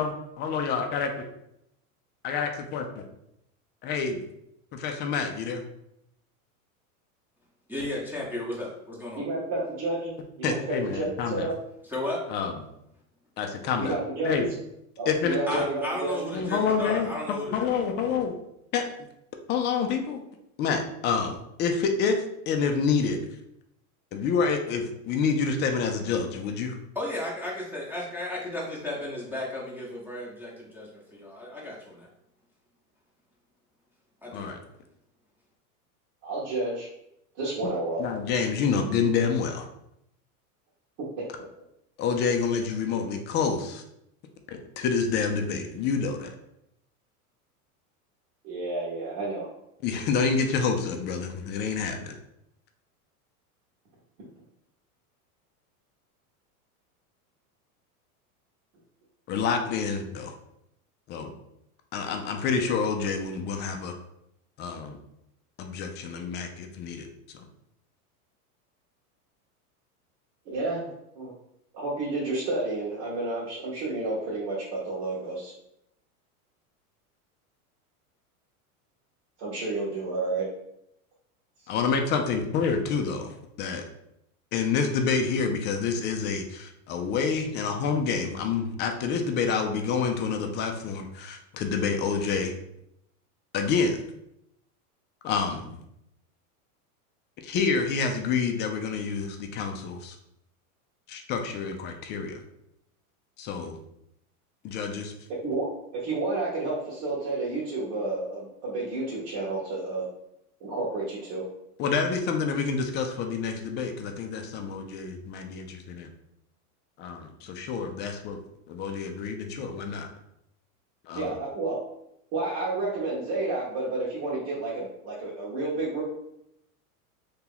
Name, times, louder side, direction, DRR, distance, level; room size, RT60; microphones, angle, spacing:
voice 1, 0.0-1.1 2.2-2.9 3.8-4.2 4.7-5.6 10.4-11.5 12.3-12.5 13.4-14.0 14.2-14.5 15.1-15.4 16.3-18.3 18.7-18.8 19.5-20.2 20.6-23.2 24.1-26.8 34.3-34.6 37.6-37.7 38.0-39.7 42.0-43.8 44.5-46.3 49.8-52.2 59.3-60.3 61.1-61.3 61.9-63.9 64.6-65.0 65.6-67.1 67.3-67.5 81.7-83.8 84.5-92.5 93.5-94.0 95.2-95.8 97.4-100.1 101.1-102.4 103.4-103.8 104.6-105.1 111.8-116.1 117.0-118.4 118.7-120.1 121.0-121.3, left 5 dB, 25° left, 5 dB, 0.3 m, -28 dB
voice 2, 7.7-9.2 11.9-12.2 15.5-17.9 26.9-32.1 34.2-34.5, left 1 dB, 5° right, -5 dB, 0.8 m, -34 dB
voice 3, 9.2-11.5 13.8-14.5 15.0-16.3 36.2-36.9 37.4-38.0 41.0-41.3 48.4-49.5 70.4-70.9 71.1-71.3 71.7-75.5 79.4-80.5 105.3-110.1 110.6-111.4 121.1-121.8 122.3-126.0, right 2 dB, 60° right, -7 dB, 1.4 m, -30 dB
2.9 x 2.8 x 3.8 m, 0.79 s
supercardioid pair, 115°, 44 cm